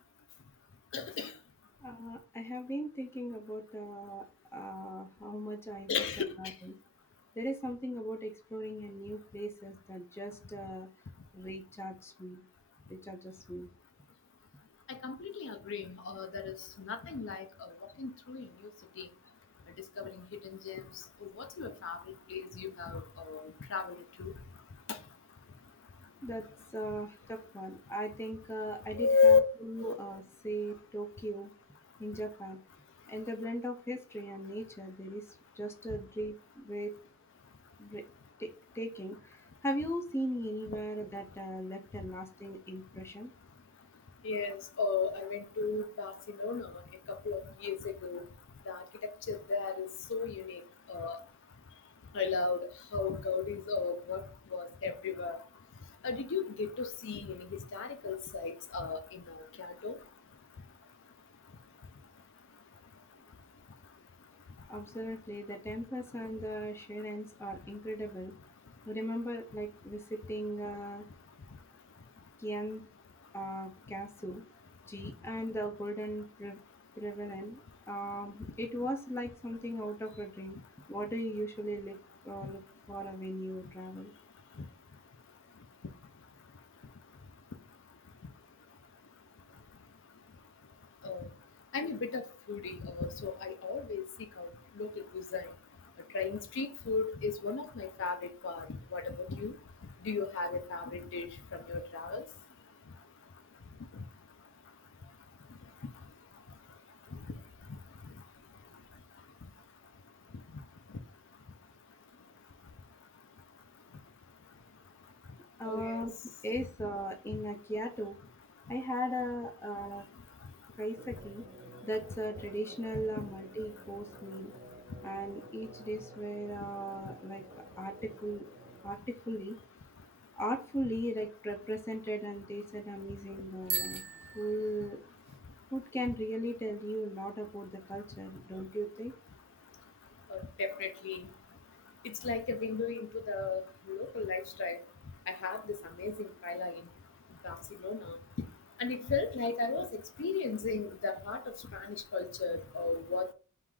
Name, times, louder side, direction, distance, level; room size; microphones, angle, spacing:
voice 1, 0.9-1.3 5.9-6.2 14.9-17.5 18.0-18.4 20.0-20.1 20.4-20.8 21.2-22.0 22.3-23.0 23.3-23.4 23.7-24.3 29.0-29.4 29.8-30.0 44.2-46.1 46.4-46.8 47.3-48.2 48.7-48.8 49.3-50.6 50.9-51.2 52.1-52.6 52.9-54.2 54.5-55.4 56.0-59.0 59.6-60.0 91.0-91.3 91.7-94.0 94.4-94.5 94.8-94.9 95.1-95.5 96.1-98.7 98.9-99.5 100.0-101.3 101.7-102.2 115.6-116.0 140.3-141.2 142.0-143.6 143.9-144.8 145.3-145.6 146.0-146.8 147.4-148.2 148.8-149.9 150.2-153.3, left 5 dB, 60° left, 0.5 m, -34 dB
voice 2, 1.8-4.2 4.5-6.0 6.4-6.8 7.4-10.9 11.3-12.4 12.9-13.7 26.2-26.4 26.7-29.4 29.7-31.5 32.0-32.6 33.1-35.2 35.6-36.9 37.8-38.0 38.4-43.3 64.7-68.3 68.9-71.0 72.4-72.8 73.3-74.4 74.9-76.6 77.0-77.6 77.9-80.6 80.9-82.0 82.2-82.6 82.9-84.1 115.6-116.1 116.4-118.2 118.7-120.1 120.8-121.4 121.8-124.5 125.0-128.4 128.8-129.6 130.4-134.0 134.3-135.0 135.7-139.1, equal, 10° left, 0.5 m, -38 dB
sound 1, 120.9-128.9, right 1 dB, 45° right, 1.3 m, -52 dB
Bicycle bell, 133.6-135.4, right 5 dB, 30° right, 0.9 m, -38 dB
3.7 x 2.5 x 4.6 m
head